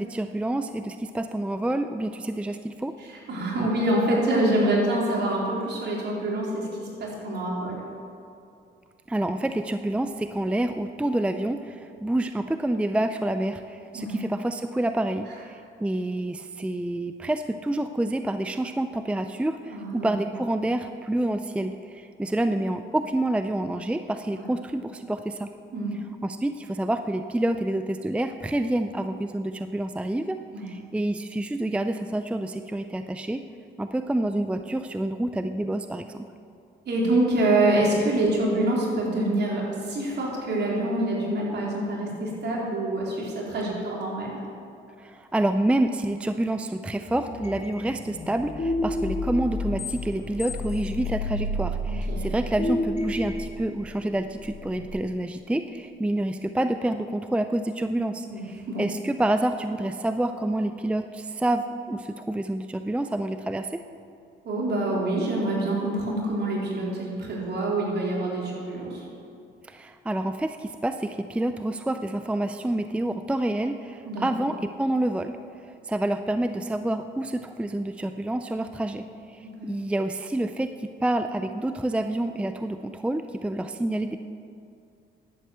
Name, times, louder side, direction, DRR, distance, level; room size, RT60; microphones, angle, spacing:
voice 1, 0.0-2.9 9.1-25.5 26.2-33.4 33.8-36.3 45.0-63.8 69.7-75.4 75.6-84.2, right 1 dB, 5° right, 9 dB, 0.4 m, -28 dB
voice 2, 3.1-7.8 13.9-14.2 19.7-20.1 24.4-24.5 25.7-25.9 30.5-30.7 36.9-44.4 52.1-52.3 58.3-58.4 58.7-58.8 64.4-69.0 74.1-74.2 79.4-79.7, right 1 dB, 60° right, -4 dB, 3.8 m, -26 dB
sound 1, 47.1-54.9, left 1 dB, 35° left, 1.5 m, -31 dB
11.0 x 8.3 x 7.8 m, 2.5 s
cardioid pair, 90°, 20 cm